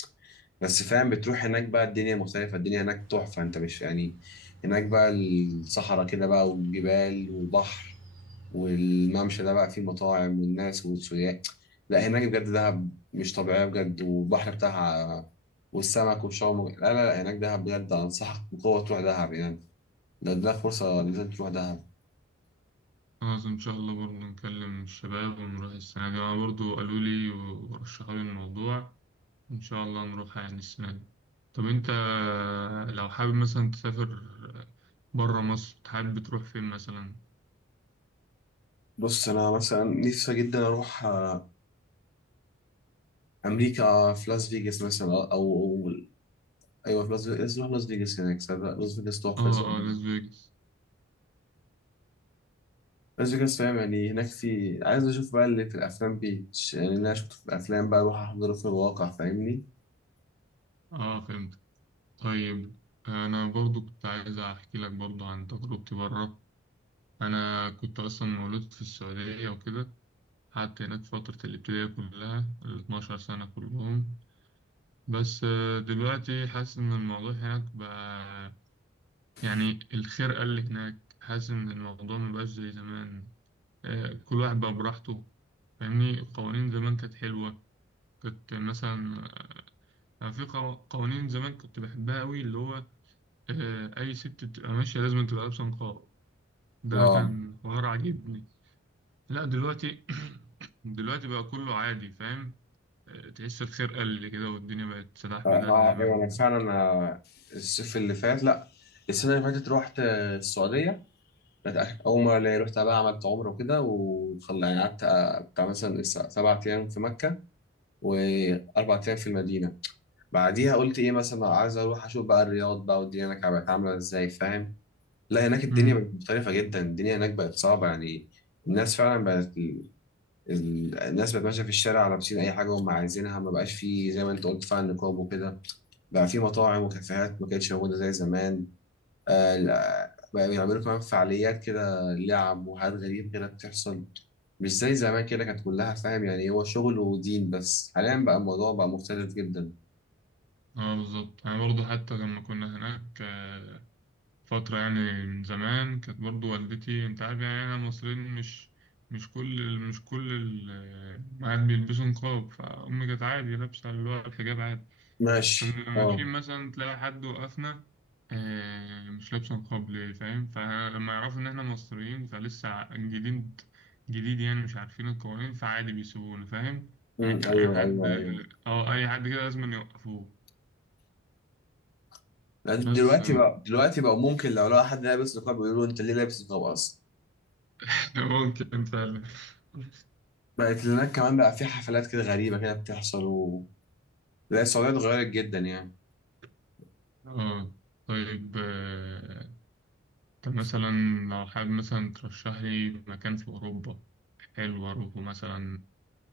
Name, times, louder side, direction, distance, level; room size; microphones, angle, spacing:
voice 1, 0.6-7.9 8.5-11.5 11.9-15.2 15.7-19.6 20.2-21.8 39.0-41.4 43.4-46.0 46.8-49.9 53.2-59.6 79.4-79.5 96.9-97.3 105.4-107.2 107.5-108.6 109.1-111.0 111.6-117.4 118.0-119.9 120.3-124.7 125.3-128.2 128.6-129.8 130.5-135.7 136.1-138.6 139.3-140.1 140.3-144.0 144.6-149.7 165.2-166.2 177.2-178.4 182.6-186.9 190.6-193.6 194.5-195.9, left 3 dB, 50° left, 1.0 m, -26 dB
sound 1, 3.0-9.5, right 2 dB, 85° right, 3.0 m, -50 dB
voice 2, 23.2-28.9 29.5-31.1 31.5-34.7 35.1-37.2 49.4-50.5 60.9-61.5 62.2-62.7 63.0-66.3 67.2-69.9 70.5-74.2 75.1-78.5 79.4-80.9 81.2-83.3 83.8-85.2 85.8-87.5 88.2-89.5 90.2-92.8 93.5-96.0 96.8-98.4 99.3-102.5 103.1-106.3 125.7-126.0 150.7-153.8 154.5-158.7 159.1-164.8 165.6-167.8 168.3-176.9 177.2-180.3 182.8-183.4 187.8-190.0 197.2-197.7 198.1-199.6 200.4-204.0 204.5-205.8, right 3 dB, 60° right, 0.6 m, -32 dB
7.4 x 5.7 x 5.3 m
head